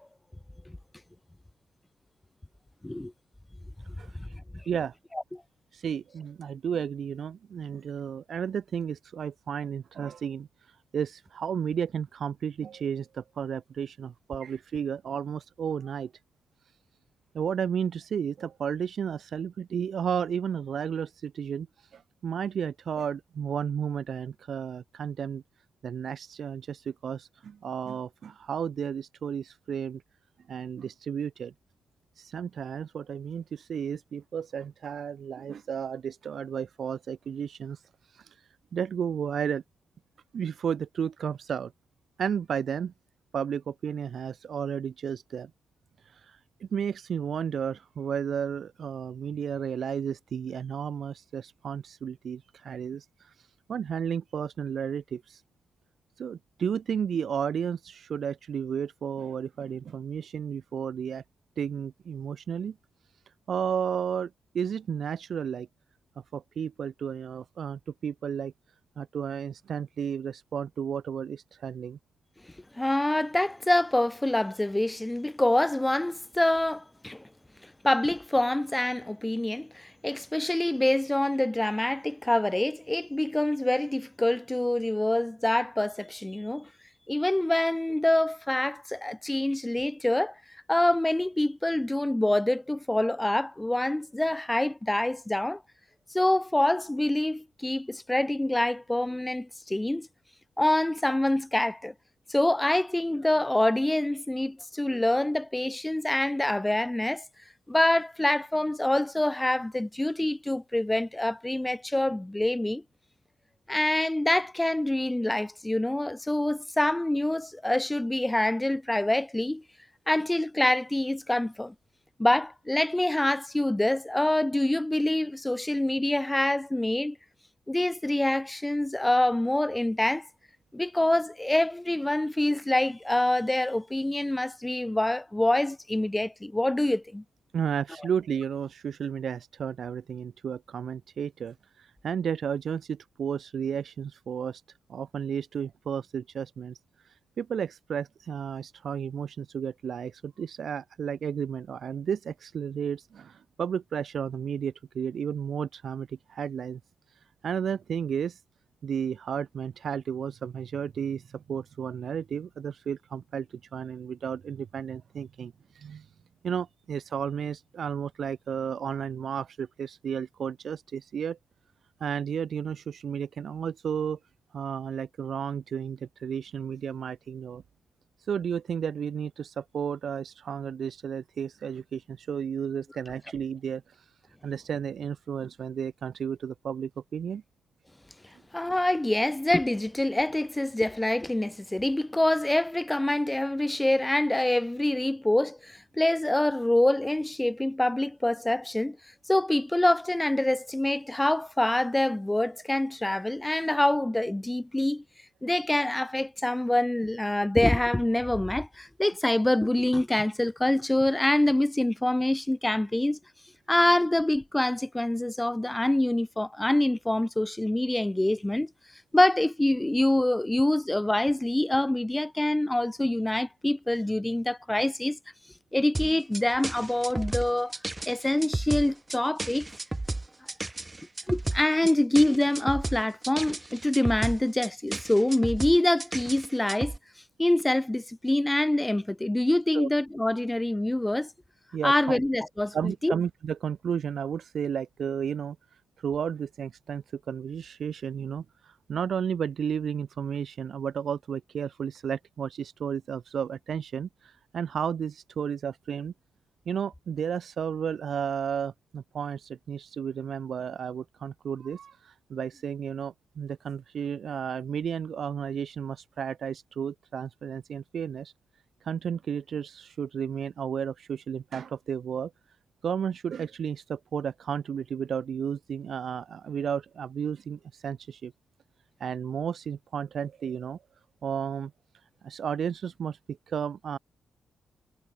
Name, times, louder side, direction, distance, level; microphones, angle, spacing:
voice 1, 5.7-16.1 17.3-25.4 25.8-30.0 30.5-31.5 32.2-37.8 38.1-38.4 38.7-39.6 40.3-41.7 42.2-42.9 43.3-45.5 46.1-55.4 56.2-61.2 61.6-62.7 63.5-65.7 66.3-68.5 69.0-72.0 137.5-144.6 144.9-146.8 147.0-156.8 157.4-158.4 158.8-163.5 163.7-166.1 166.4-171.4 172.0-174.2 174.5-177.6 178.3-184.0 184.4-187.4 239.7-239.9 241.7-242.2 242.7-245.6 246.0-256.1 256.7-268.3 268.8-272.3 272.8-278.3 279.0-280.8 281.2-281.7 282.2-284.0, right 7 dB, 65° right, 0.9 m, -33 dB
voice 2, 72.7-77.3 77.6-86.7 87.1-90.4 90.7-95.6 96.1-100.1 100.6-101.9 102.3-107.2 107.7-112.8 113.7-119.6 120.1-121.7 122.2-127.2 127.7-130.3 130.7-137.2 188.5-199.0 199.3-205.0 205.4-213.2 213.7-218.7 219.1-225.2 225.7-227.8 228.1-229.7 231.3-237.0 237.4-241.3 241.8-243.2, left 1 dB, 15° left, 1.4 m, -26 dB
sound 1, 225.9-237.0, right 2 dB, 25° right, 1.2 m, -33 dB
supercardioid pair, 50°, 0 cm